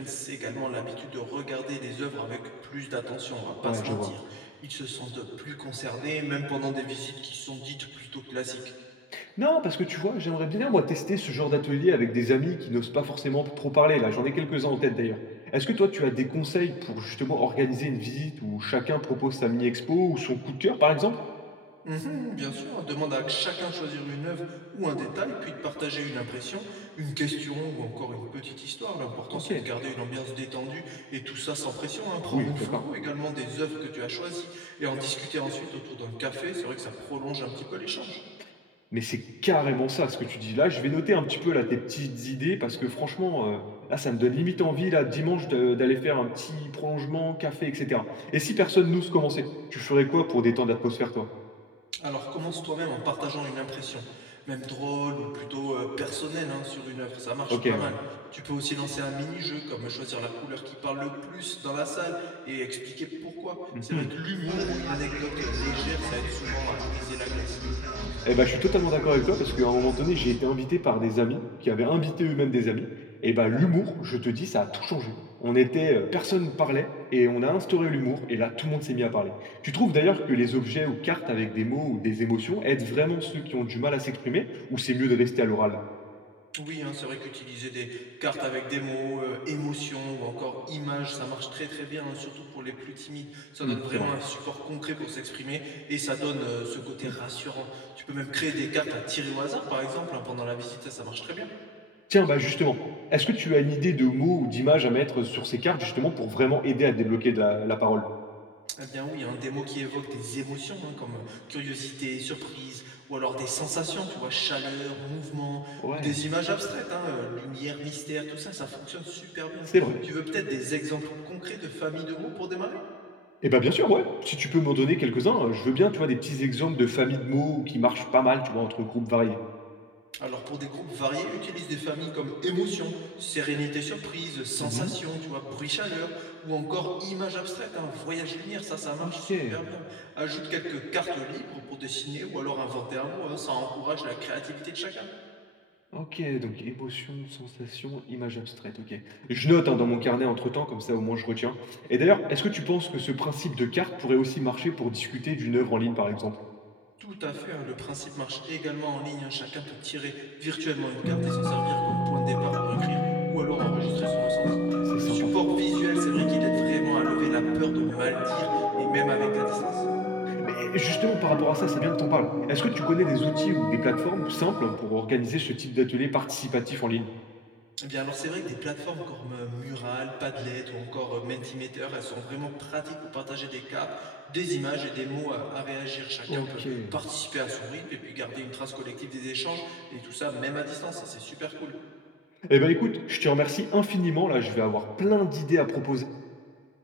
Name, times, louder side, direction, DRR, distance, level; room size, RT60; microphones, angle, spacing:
voice 1, 0.0-8.6 21.8-38.2 51.9-58.0 58.3-63.6 63.8-67.6 86.5-101.5 108.8-119.7 120.0-122.8 130.2-145.1 157.0-169.9 177.8-191.7, right 2 dB, 65° right, -5 dB, 4.8 m, -33 dB
voice 2, 3.6-4.1 9.1-15.2 15.5-21.2 29.5-29.6 32.3-32.8 38.9-43.6 43.9-49.4 49.7-51.3 57.5-57.9 63.7-64.1 68.3-72.9 73.2-75.1 75.4-76.9 77.1-85.8 93.6-94.1 97.0-97.1 102.1-102.8 103.1-108.0 115.8-116.1 119.7-120.0 123.4-129.4 134.6-134.9 139.0-139.6 145.9-151.5 151.9-156.3 164.4-164.5 164.9-165.3 170.3-177.1 186.3-186.9 192.5-196.0, left 1 dB, 50° left, 4 dB, 1.5 m, -26 dB
sound 1, 64.5-70.4, right 1 dB, 40° right, 2.4 m, -34 dB
Trap Melody, 161.0-174.8, left 1 dB, 15° left, 1.2 m, -27 dB
27.5 x 24.0 x 5.1 m, 2.1 s
head